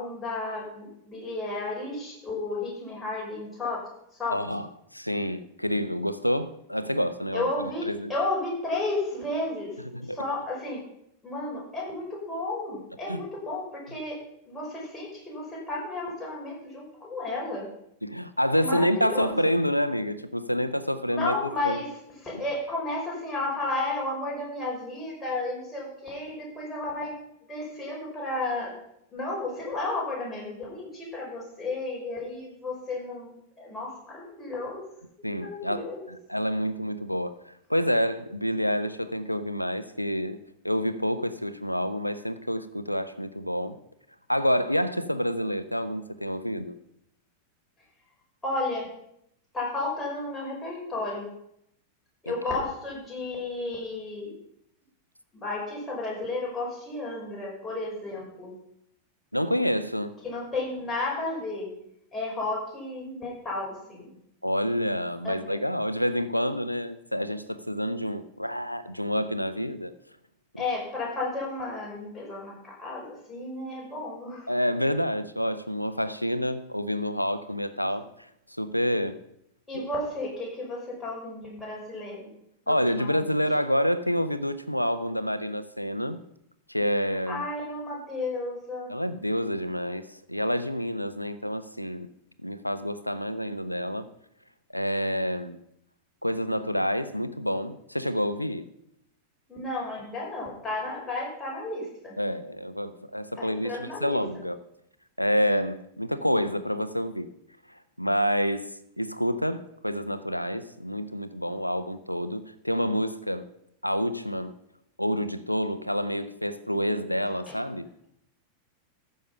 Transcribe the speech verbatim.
da Billie Eilish, o Hit Me Hard and Soft. Soft. Sim, incrível. Gostou? Ah, você gosta, né? Eu De ouvi, três eu ouvi três vezes, só assim, mano, é muito bom, é muito bom, porque você sente que você tá no relacionamento junto com ela. Às É vezes você nem tá maravilhoso. sofrendo, né, amiga? Tipo, você nem tá sofrendo, mas Não, assim. mas se- é, começa assim, ela fala, é o amor da minha vida, e não sei o quê, e depois ela vai descendo pra. Não, você não é o amor da minha vida, eu menti pra você, e aí você não. Nossa, maravilhoso, Sim, ela, maravilhoso. ela é muito, muito boa. Pois é, Billie Eilish eu tenho que ouvir mais, que eu ouvi pouco esse último álbum, mas sempre que eu escuto eu acho muito bom. Agora, e artista brasileiro? Tem algum que você tem ouvido? Olha, tá faltando no meu repertório. Eu gosto de. Artista brasileiro, eu gosto de Angra, por exemplo, Não conheço. que não tem nada a ver. É rock metal, sim. Olha, mas Angra. legal. De vez em quando, né? A gente tá precisando de um, de um up na vida. É, pra fazer uma limpeza na casa, assim, né? É bom. É verdade, ótimo. Uma faxina, ouvindo rock, metal. Super. E você, o que que você tá ouvindo de brasileiro Olha, de brasileiro ultimamente? agora eu tenho ouvido o último álbum da Marina Sena, que é. Ai, uma deusa. Ela é deusa demais. E ela é de Minas, né? Então, assim, me faz gostar mais ainda dela. É... Coisas Naturais, muito bom. Você chegou a ouvir? Não, ainda não. Tá na, vai, tá na lista. É, eu vou- essa Tá playlist entrando vai na ser lista. longa. É, muita coisa pra você ouvir. Mas escuta Coisas Naturais, muito, muito bom, o álbum todo. Tem uma música, a última, Ouro de Tolo, que ela meio que fez pro ex dela, sabe?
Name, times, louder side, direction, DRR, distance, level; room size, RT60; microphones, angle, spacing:
voice 1, 0.0-3.8 4.2-4.4 7.3-9.7 10.1-10.8 11.2-14.2 14.5-17.7 18.6-19.5 21.1-21.9 22.2-27.1 27.5-28.7 29.1-33.3 33.6-34.8 35.4-36.0 48.4-48.9 49.5-51.3 52.2-54.3 55.3-58.5 60.2-61.7 62.1-64.1 65.2-65.6 70.6-74.5 79.7-82.3 82.7-83.2 87.3-88.9 99.5-102.1 103.4-104.2 117.5-117.6, left 2 dB, 10° left, -4 dB, 5.2 m, -33 dB
voice 2, 4.3-4.7 4.9-8.1 9.9-10.2 13.1-13.2 18.0-21.4 21.6-21.8 22.3-22.4 35.2-40.4 40.6-43.8 44.3-46.8 52.3-52.4 59.3-60.1 64.4-69.9 74.5-78.3 78.6-79.2 79.7-79.8 82.7-86.2 86.7-87.4 88.9-92.1 92.4-94.1 94.7-95.6 96.2-98.6 102.2-104.6 105.2-107.3 107.7-113.4 113.8-114.5 115.0-118.1, equal, 90° left, 13 dB, 0.6 m, -28 dB
14.5 x 6.5 x 5.6 m, 0.77 s
figure-of-eight pair, 90°, 0 cm